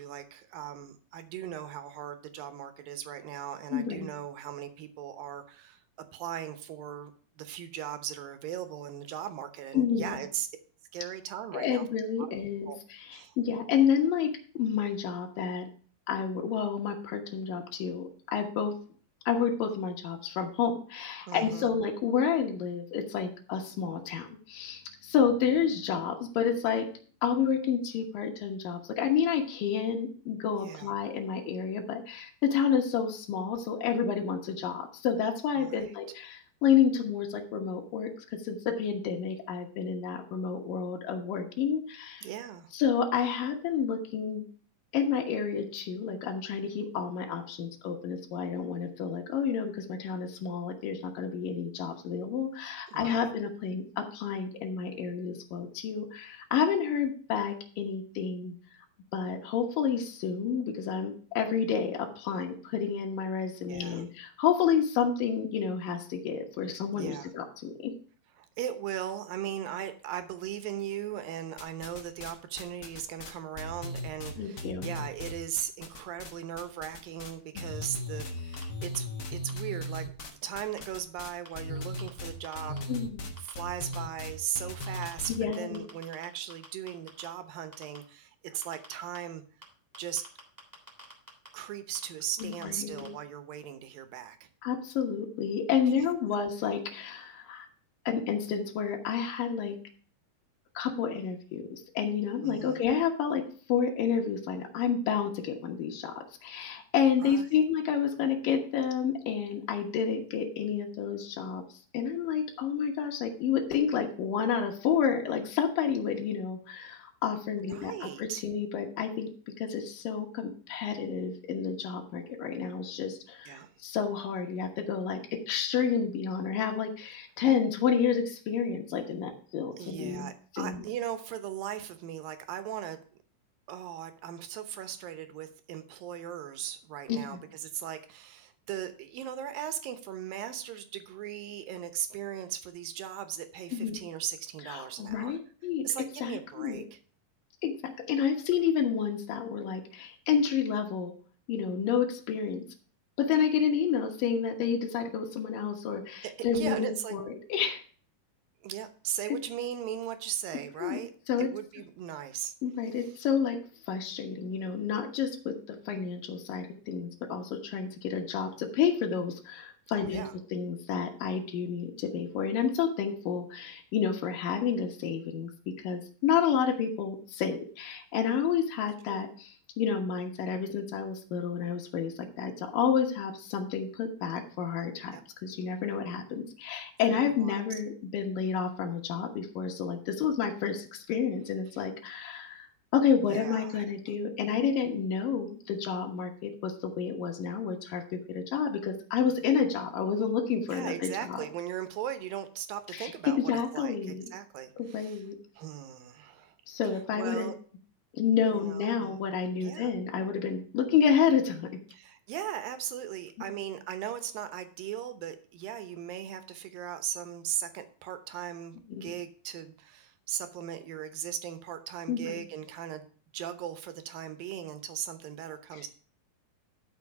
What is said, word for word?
Like, um, I do know how hard the job market is right now, and I do Mhm. know how many people are applying for the few jobs that are available in the job market, and yeah, Yeah. it's it's a scary time right now It for a really lot of people. is. Yeah, and then, like, my job that I w well, my part-time job too, I both I work both of my jobs from home, and so, Mhm. like, where I live, it's, like, a small town. So there's jobs, but it's, like, I'll be working two part-time jobs. Like, I mean, I can go Yeah. apply in my area, but the town is so small, so everybody wants a job. So that's why I've been, like, Right. leaning towards, like, remote works 'cause since the pandemic, I've been in that remote world of working. Yeah. So I have been looking in my area too, like, I'm trying to keep all my options open as well. I don't wanna feel like, "Oh, you know, because my town is small, like, there's not gonna be any jobs available." I have Right. been applying applying in my area as well too. I haven't heard back anything, but hopefully soon because I'm every day applying, putting in my resume, Yeah. and hopefully something, you know, has to give or someone Yeah. reaches out to me. It will. I mean, I I believe in you, and I know that the opportunity is gonna come around, and Thank you. yeah, it is incredibly nerve-wracking because the it's it's weird, like, the time that goes by while you're looking for the job Mhm. flies by so fast, but then Yes. when you're actually doing the job hunting, it's like time just creeps to a standstill Right. while you're waiting to hear back. Absolutely, and there was, like, an instance where I had, like, a couple interviews, and, you know, I'm like, Mhm. "Okay, I have about, like, four interviews lined up. I'm bound to get one of these jobs." And they Right. seemed like I was gonna get them, and I didn't get any of those jobs, and I'm like, "Oh my gosh," like, you would think, like, one out of four, like, somebody would, you know, offer me that Right. opportunity, but I think because it's so competitive in the job market right now, it's just Yeah. so hard. You have to go, like, extreme beyond or have, like, ten, twenty years experience, like, in that field to be Yeah, I seen. you know, for the life of me, like, I wanna oh, I I'm so frustrated with employers right now Yeah. because it's like the you know, they're asking for master's degree and experience for these jobs that pay Mhm. fifteen or sixteen dollars an hour. Right, It's like, "Give me a exactly. break." Exactly, and I've seen even ones that were, like, entry level, you know, no experience, but then I get an email saying that they decided to go with someone else or Eh eh they're yeah, and moving it's like forward. Yep, say It's what you mean, mean what you say, Right, right? so It it's would be nice. right, it's so, like, frustrating, you know, not just with the financial side of things, but also trying to get a job to pay for those Oh, yeah. financial things that I do need to pay for, and I'm so thankful, you know, for having a savings because not a lot of people save, and I always had Yeah. that, you know, mindset ever since I was little and I was raised like that to always have something put back for hard Yep. times 'cause you never know what happens, and Very I've wise. never been laid off from a job before, so, like, this was my first experience, and it's like, "Okay, what am I Yeah. gonna do?" And I didn't know the job market was the way it was now, where it's hard to get a job because I was in a job, I wasn't looking for Yeah, another job. exactly. When you're employed, you don't stop to think about what it's like. Exactly. Exactly. Right. Hmm. So if I Well, would've you known know now what I knew yeah. then, I would've been looking ahead of time. Yeah, absolutely. I mean, I know it's not ideal, but, yeah, you may have to figure out some second part-time Mhm. gig to supplement your existing part-time gig Right. and kinda juggle for the time being until something better comes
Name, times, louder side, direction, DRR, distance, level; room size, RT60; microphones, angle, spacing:
voice 1, 0.0-5.8 6.1-7.1 7.4-10.5 10.9-11.8 12.2-12.3 12.7-12.8 13.1-13.4 21.3-21.7 30.6-30.9 35.6-35.9 42.2-42.7 52.9-53.3 63.7-64.0 66.9-67.3 68.4-79.1 79.3-82.8 83.4-89.4 90.0-90.2 91.5-94.5 102.4-102.8 107.2-107.6 117.6-118.4 123.5-123.7 129.8-133.0 133.7-145.4 145.8-147.0 156.2-157.1 158.6-161.1 161.4-162.5 163.0-163.1 169.9-170.3 179.1-179.3 185.1-185.2 187.0-187.8 191.7-191.8 193.3-193.8 200.7-205.2 205.6-206.6 207.2-207.5 208.5-209.2 209.6-209.9 211.9-218.7 219.0-223.0 223.3-225.9, right 11 dB, 80° right, 9 dB, 2.7 m, -38 dB
voice 2, 3.7-4.1 9.7-10.2 11.5-15.7 16.1-18.8 19.3-26.9 27.2-42.3 42.7-44.4 44.9-58.5 59.1-67.9 74.4-74.9 77.6-77.7 82.9-83.3 85.3-85.8 92.4-93.1 94.6-97.7 98.1-99.8 100.7-111.6 111.9-130.3 130.5-130.9 137.1-137.4 143.7-144.0 144.7-145.9 146.2-146.8 147.6-151.1 151.5-152.6 153.2-157.8 160.8-161.0 161.3-161.5 162.6-163.6 163.9-170.2 170.5-192.7 192.9-201.4 202.9-204.3 204.8-205.4 206.7-207.5 208.1-211.7 213.4-213.5 218.9-219.1 222.1-222.5, left 7 dB, 75° left, 2 dB, 3.0 m, -30 dB
sound 1, 71.6-72.3 72.6-76.3 76.6-77.3 77.6-85.4, left 1 dB, 50° left, 1.3 m, -37 dB
sound 2, 78.5-78.6 78.9-79.0 79.5-79.6 80.2-80.3 80.8-80.9 81.4-81.5 82.0-82.1 82.4-82.8 83.4-83.5 83.9-84.0 84.8-85.3 85.5-86.2 86.5-87.3 87.7-88.0 88.6-89.2 89.6-89.7 89.9-91.5 91.9-92.0 92.4-92.6 93.0-93.1, equal, 5° right, 2.8 m, -47 dB
12.0 x 6.0 x 4.8 m, 0.42 s
omnidirectional pair, 4.0 m